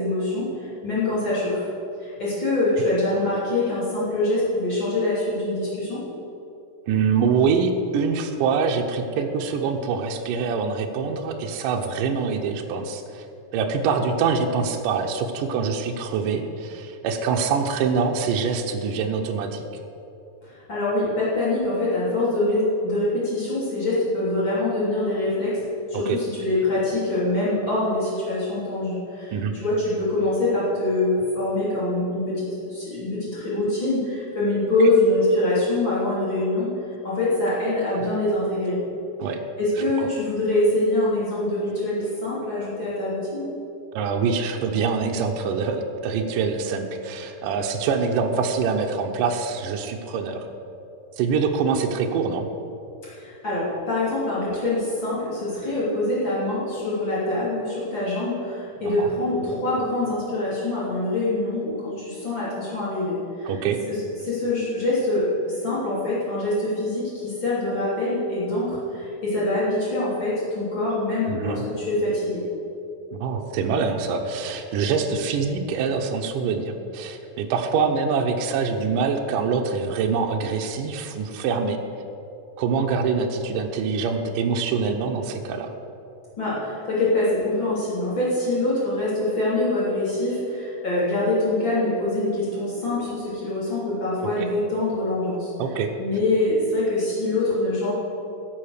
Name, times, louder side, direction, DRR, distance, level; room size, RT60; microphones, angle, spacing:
voice 1, 0.0-1.7 2.0-6.0 20.5-25.6 25.9-36.7 37.0-38.8 39.6-43.4 53.1-63.5 63.9-72.4 86.4-95.5 96.0-97.9, left 2 dB, 35° left, -9 dB, 3.6 m, -24 dB
voice 2, 6.9-13.2 13.5-19.6 25.9-26.2 29.3-29.5 39.2-39.4 40.0-40.1 43.9-50.5 51.2-52.5 58.8-59.1 63.5-63.8 71.3-71.6 73.1-81.8 82.6-85.7 94.4-94.5 95.6-95.9, right 5 dB, 75° right, 3 dB, 2.3 m, -25 dB
16.0 x 7.7 x 6.6 m, 2.8 s
omnidirectional pair, 4.2 m